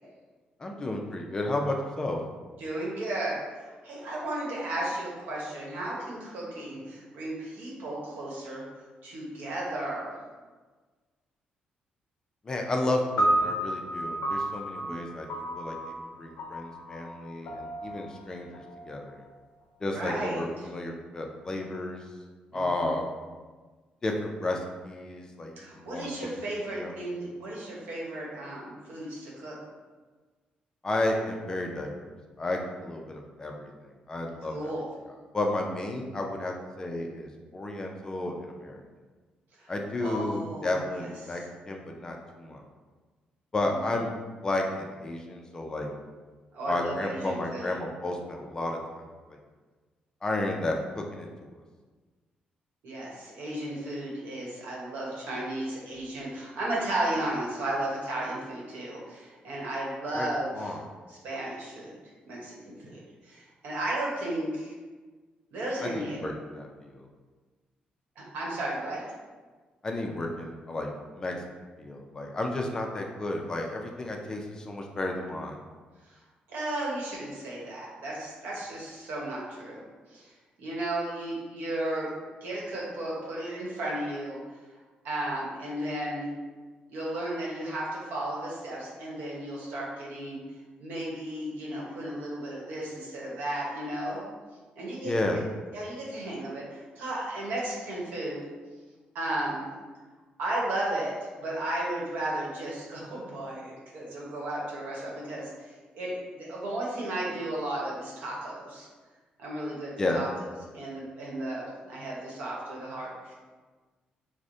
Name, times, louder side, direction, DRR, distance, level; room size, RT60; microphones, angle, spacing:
voice 1, 0.6-2.2 12.4-19.2 19.8-22.0 22.5-23.1 24.0-26.3 26.7-26.9 30.8-32.1 32.4-33.7 34.1-34.7 35.3-38.8 39.7-42.6 43.5-45.9 46.7-49.0 49.3-49.4 50.2-51.5 60.1-60.3 60.5-60.8 65.8-67.1 69.8-71.4 71.8-75.6 95.0-95.4 110.0-110.2, left 2 dB, 25° left, 2 dB, 0.4 m, -32 dB
voice 2, 2.6-8.6 9.0-10.1 14.9-15.0 19.9-20.7 22.5-22.9 25.6-29.5 34.4-34.9 39.6-39.7 40.0-41.0 41.3-41.4 43.7-43.8 46.5-47.8 52.8-60.7 61.1-62.0 62.3-64.7 65.5-66.2 68.3-69.0 76.0-76.2 76.5-79.8 80.1-80.3 80.6-82.1 82.4-84.4 85.0-86.3 86.9-90.4 90.8-94.2 94.8-95.1 95.7-98.4 99.1-99.7 100.4-108.9 109.4-113.3, right 1 dB, 85° right, -4 dB, 1.0 m, -34 dB
sound 1, 13.2-19.6, right 1 dB, 85° left, 0.4 m, -32 dB
4.7 x 2.1 x 2.6 m, 1.4 s
cardioid pair, 135°, 3 cm